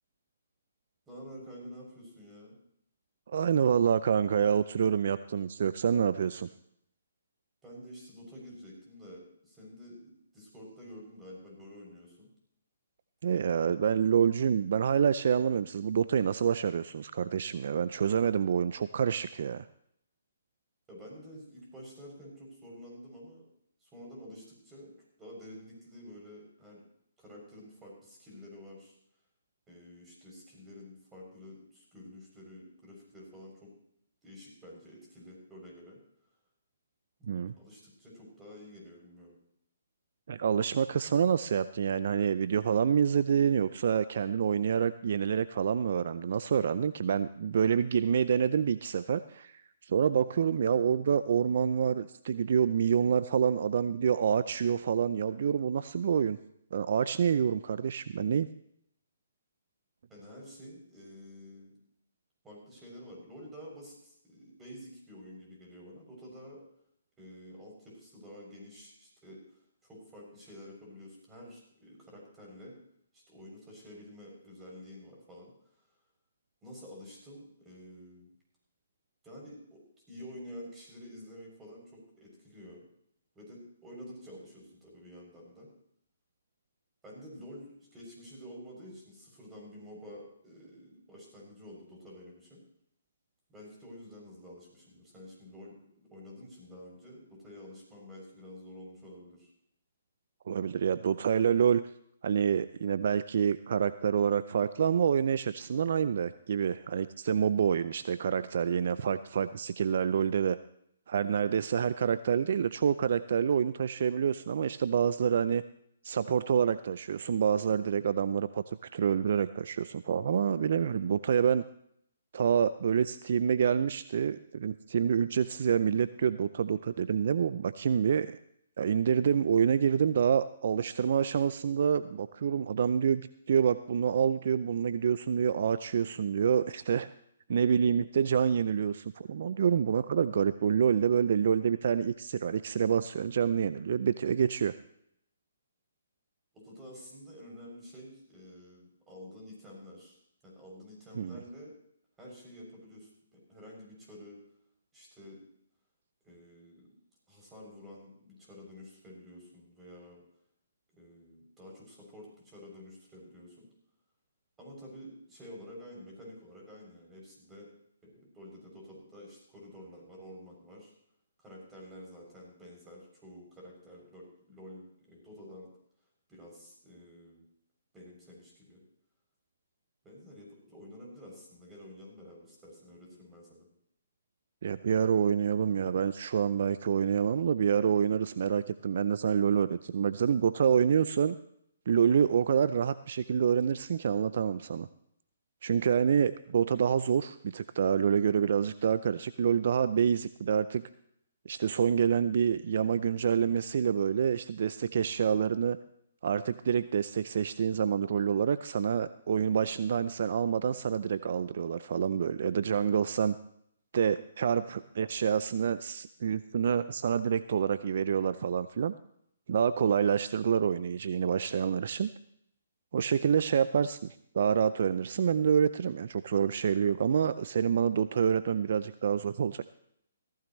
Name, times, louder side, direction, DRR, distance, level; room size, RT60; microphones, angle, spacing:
voice 1, 1.1-2.5 7.6-12.3 20.9-23.4 23.8-24.9 25.2-26.8 27.2-28.9 29.7-33.7 34.2-36.0 37.2-39.4 60.1-61.7 62.4-66.6 67.2-69.6 69.9-72.7 73.1-75.5 76.6-78.3 79.2-79.8 80.1-82.8 83.4-85.7 87.0-92.6 93.5-99.5 146.6-151.7 152.2-154.4 154.9-155.4 156.2-156.9 157.3-160.2 160.9-163.7 164.6-167.7 168.0-170.9 171.4-175.7 176.3-177.4 177.9-178.8 180.0-183.7, equal, 10° right, -3 dB, 7.0 m, -49 dB
voice 2, 3.3-6.5 13.2-19.7 37.3-37.5 40.3-56.4 56.7-58.5 100.5-101.8 102.2-110.6 111.1-115.6 116.0-121.6 122.3-128.4 128.8-133.2 133.5-137.1 137.5-144.7 151.2-151.4 184.6-191.4 191.9-194.9 195.6-200.9 201.5-205.8 206.2-213.4 213.9-218.9 219.5-222.1 222.9-229.6, right 7 dB, 60° right, 14 dB, 0.5 m, -27 dB
17.0 x 15.5 x 3.1 m, 0.71 s
hypercardioid pair, 140°, 0 cm